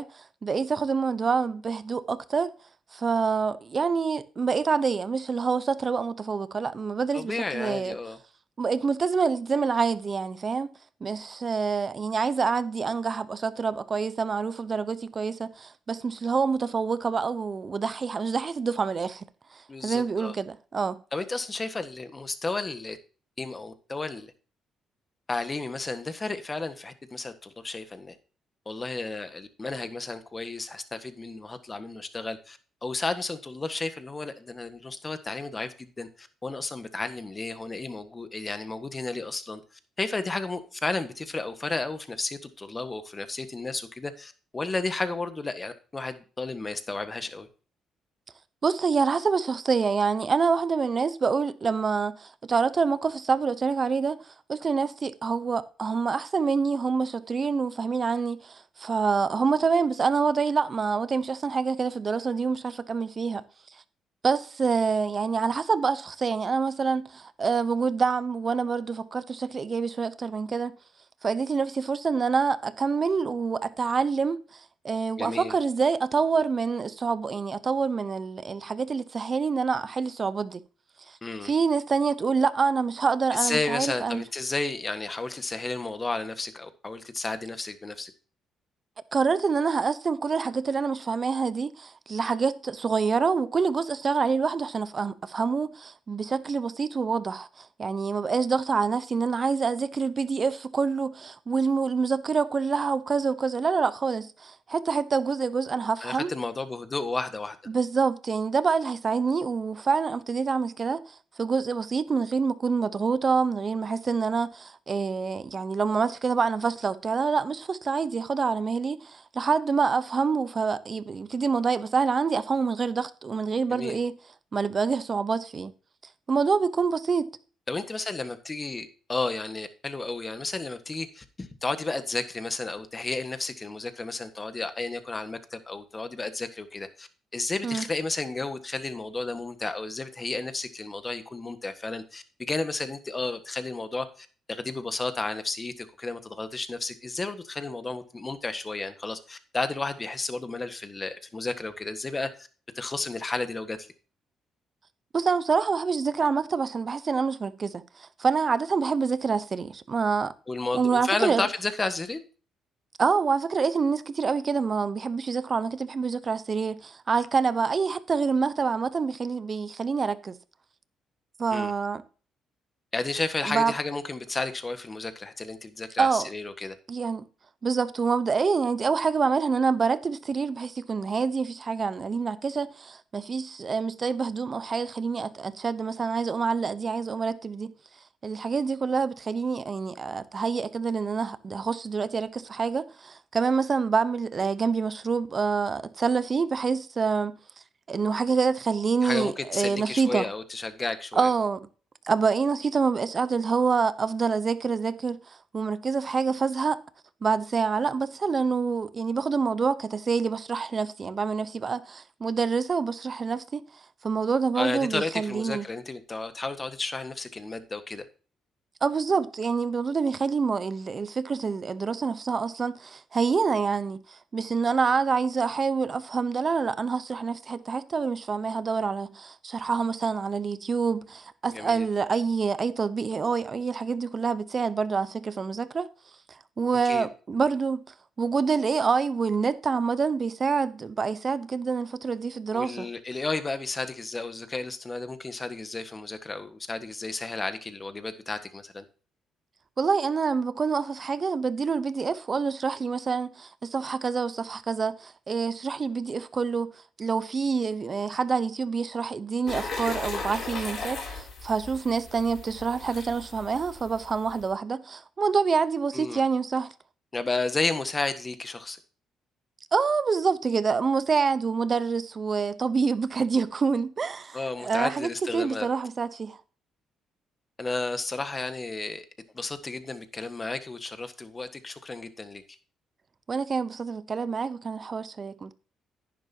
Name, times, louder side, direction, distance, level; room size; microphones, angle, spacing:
voice 1, 0.0-2.5 2.9-8.0 8.6-10.7 11.0-19.2 19.8-21.0 48.6-54.2 54.5-63.4 64.2-70.7 71.2-74.4 74.8-80.6 81.1-81.2 81.4-84.2 89.1-106.3 107.7-111.0 111.4-124.1 124.5-125.7 126.3-127.3 137.6-137.8 155.1-160.3 160.7-161.4 163.0-170.4 171.4-172.0 173.5-173.7 176.0-176.3 176.9-177.2 177.6-187.7 188.2-197.4 197.9-200.3 201.2-201.7 202.0-205.2 205.5-206.8 207.2-213.6 214.0-215.6 218.8-235.9 236.6-237.8 238.2-242.9 249.8-256.7 257.0-266.7 269.7-276.4 283.3-285.5, right 5 dB, 40° right, 0.9 m, -26 dB
voice 2, 7.1-8.2 19.7-20.3 21.1-23.0 23.4-24.3 25.3-28.1 28.6-39.6 40.0-47.5 75.2-75.6 81.2-81.5 83.3-88.1 106.0-107.5 123.7-124.0 127.7-137.1 137.3-152.5 152.7-153.9 160.5-162.2 171.5-171.7 172.9-176.7 199.0-201.3 214.5-218.1 231.5-231.9 236.8-237.1 242.5-248.8 265.9-266.2 267.1-268.8 274.3-275.7 277.6-279.0 279.3-282.4, left 3 dB, 25° left, 1.5 m, -32 dB
sound 1, 259.5-264.5, left 4 dB, 60° left, 4.1 m, -37 dB
10.5 x 10.0 x 2.9 m
cardioid pair, 90°, 0 cm